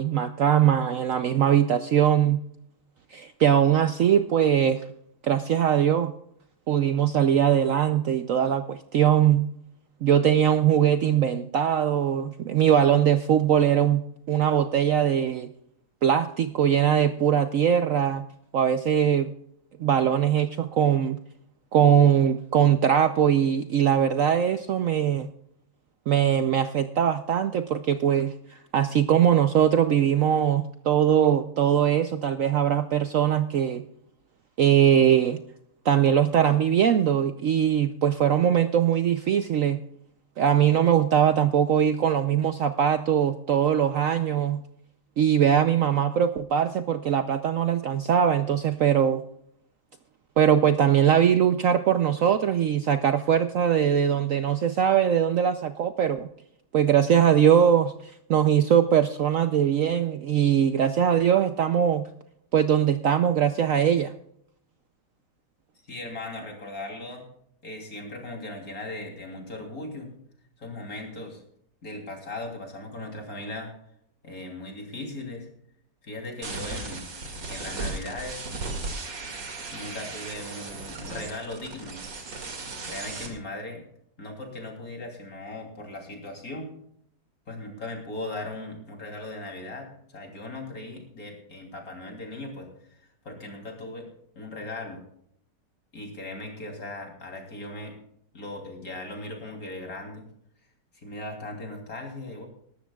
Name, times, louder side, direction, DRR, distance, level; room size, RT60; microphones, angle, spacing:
voice 1, 0.0-2.4 3.1-4.8 5.2-6.1 6.7-9.5 10.0-15.5 16.0-18.2 18.5-19.3 19.8-21.2 21.7-25.3 26.1-33.8 34.6-35.4 35.8-39.8 40.4-44.6 45.2-49.2 50.4-56.3 56.7-62.0 62.5-64.1, right 9 dB, 65° right, 9 dB, 0.8 m, -21 dB
voice 2, 65.8-67.3 67.6-70.1 70.6-71.4 71.8-73.7 74.2-75.5 76.0-77.1 77.5-78.4 79.7-82.0 82.8-83.9 84.2-86.7 87.5-94.1 94.4-95.0 95.9-98.0 98.3-100.3 100.9-102.5, left 2 dB, 55° left, 2 dB, 3.6 m, -38 dB
sound 1, 76.4-83.3, right 3 dB, 85° right, 2.9 m, -36 dB
19.5 x 13.5 x 2.3 m, 0.71 s
omnidirectional pair, 1.9 m